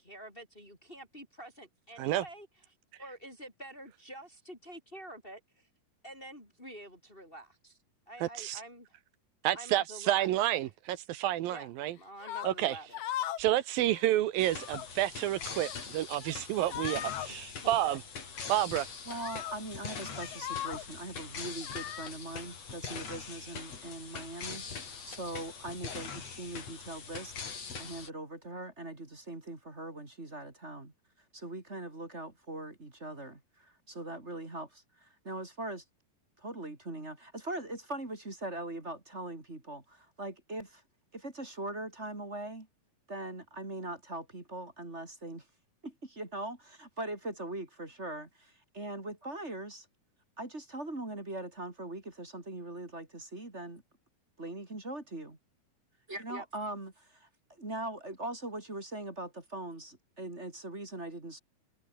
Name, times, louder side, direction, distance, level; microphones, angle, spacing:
voice 1, 0.0-2.5 2.9-5.7 6.0-7.8 8.1-9.0 9.5-10.5 11.5-13.0 17.3-18.0 56.3-56.5, right 1 dB, 10° left, 7.4 m, -48 dB
voice 2, 8.2-8.6 9.4-12.0 12.4-12.8 13.4-18.0 18.5-18.9, right 13 dB, 75° right, 2.4 m, -30 dB
sound 1, 12.2-12.5 12.9-13.5 13.8-14.0 14.4-14.9 15.4-15.9 16.2-16.4 16.7-17.3 18.3-18.5 19.2-19.5 20.0-20.8 21.6-22.1, left 12 dB, 65° left, 2.9 m, -39 dB
sound 2, 14.4-28.1, left 5 dB, 40° left, 4.3 m, -43 dB
voice 3, 19.0-24.6 25.0-27.3 27.8-30.9 31.3-35.8 36.4-40.8 41.1-42.7 43.1-45.4 45.8-49.9 50.4-53.8 54.4-55.4 56.1-61.4, right 2 dB, 20° right, 3.1 m, -41 dB
omnidirectional pair, 4.7 m